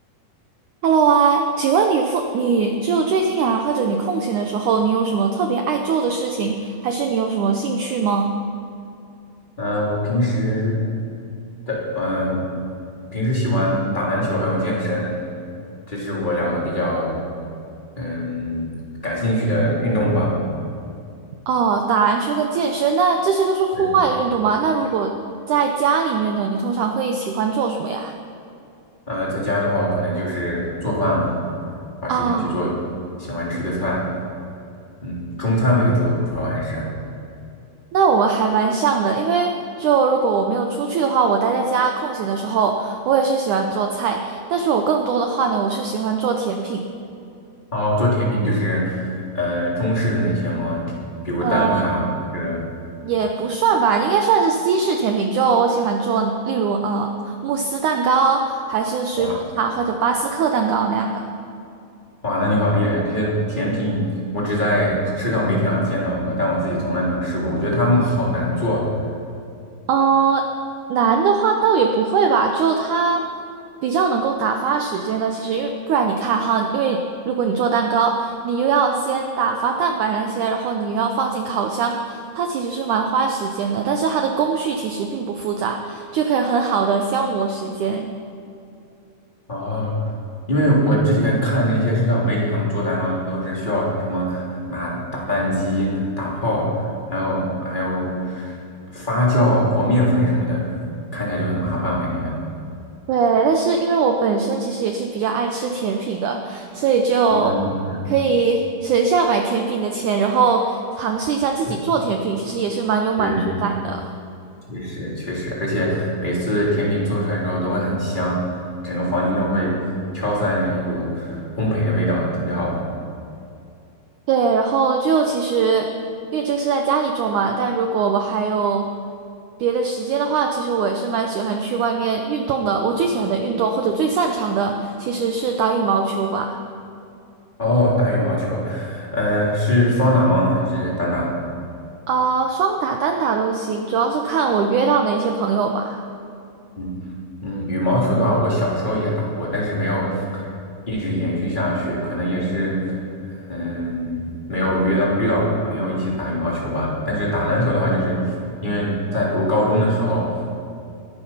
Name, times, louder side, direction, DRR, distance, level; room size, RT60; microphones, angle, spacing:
voice 1, 0.8-8.3 21.5-25.1 25.5-28.1 32.1-32.5 37.9-39.5 39.8-46.8 51.4-51.8 53.0-61.3 69.9-70.5 70.9-73.2 73.8-88.1 103.1-107.6 108.1-114.1 124.3-125.9 126.3-128.9 129.6-136.6 142.1-146.0, right 5 dB, 85° right, 4 dB, 1.7 m, -21 dB
voice 2, 9.6-10.8 11.7-12.5 13.1-15.2 15.9-17.2 17.9-18.8 19.0-20.3 23.7-24.0 29.1-31.3 32.0-32.7 33.2-34.0 35.0-36.9 47.7-50.9 51.2-52.0 52.3-52.6 59.2-59.4 62.2-64.0 64.3-68.9 89.5-89.9 90.5-94.4 94.7-98.6 98.9-100.8 101.1-102.4 107.3-108.0 111.7-111.8 113.2-113.7 114.7-119.8 120.1-122.8 137.6-141.3 146.8-146.9 147.4-150.1 150.9-153.0 153.3-158.2 158.6-160.3, equal, 15° left, -5 dB, 3.0 m, -22 dB
22.0 x 11.5 x 5.7 m, 2.6 s
omnidirectional pair, 4.7 m